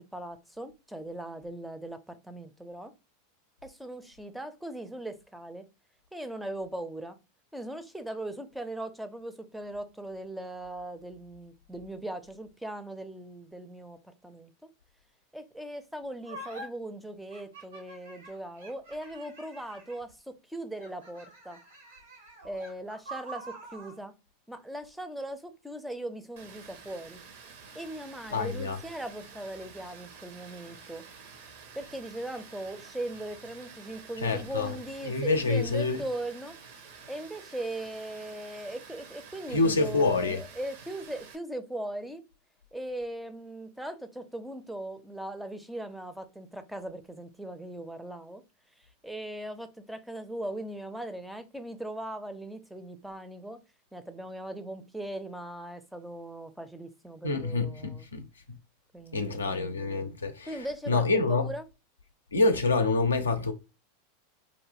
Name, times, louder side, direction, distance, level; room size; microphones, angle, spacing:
voice 1, 0.0-2.9 3.6-5.7 6.1-7.2 7.5-14.5 15.3-21.6 22.4-24.2 24.5-27.2 27.7-31.0 31.7-36.6 37.1-42.2 42.7-48.4 48.8-53.6 53.9-58.1 58.9-59.7 60.5-61.6, right 1 dB, 5° right, 0.4 m, -39 dB
sound 1, 16.2-16.7 17.3-20.1 20.7-24.0, right 2 dB, 85° right, 1.4 m, -46 dB
Water, 26.4-41.3, right 6 dB, 65° right, 0.6 m, -50 dB
voice 2, 28.3-28.8 34.2-34.8 35.0-36.0 39.5-40.4 57.2-58.3 59.1-61.5 62.3-63.5, left 3 dB, 90° left, 0.4 m, -27 dB
2.4 x 2.1 x 3.3 m
hypercardioid pair, 90°, 0 cm